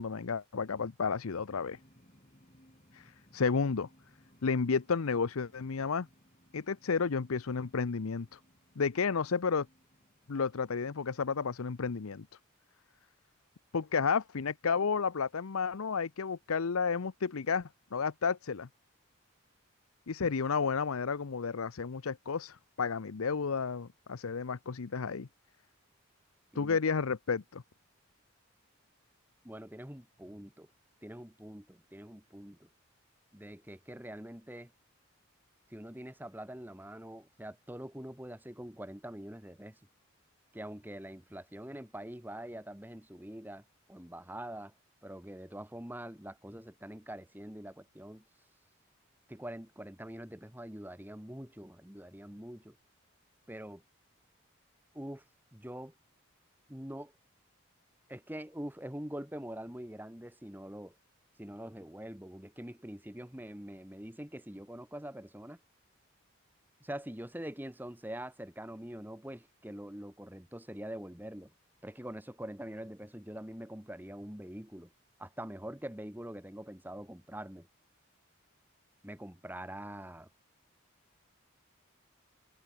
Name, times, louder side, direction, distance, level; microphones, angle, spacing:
voice 1, 0.0-1.8 2.9-3.9 4.4-6.1 6.5-8.4 8.8-9.7 10.3-12.3 13.7-18.7 20.1-25.3 26.5-27.6, left 5 dB, 85° left, 0.7 m, -32 dB
sound 1, 1.2-12.2, equal, 30° left, 6.5 m, -65 dB
voice 2, 29.4-30.7 31.0-32.7 33.3-34.7 35.7-39.8 40.5-44.7 45.0-48.2 49.3-52.8 53.5-53.8 54.9-55.2 55.5-55.9 56.7-57.1 58.1-60.9 61.4-65.6 66.8-71.5 71.8-74.9 75.2-77.7 79.0-80.3, right 1 dB, 10° right, 1.5 m, -44 dB
head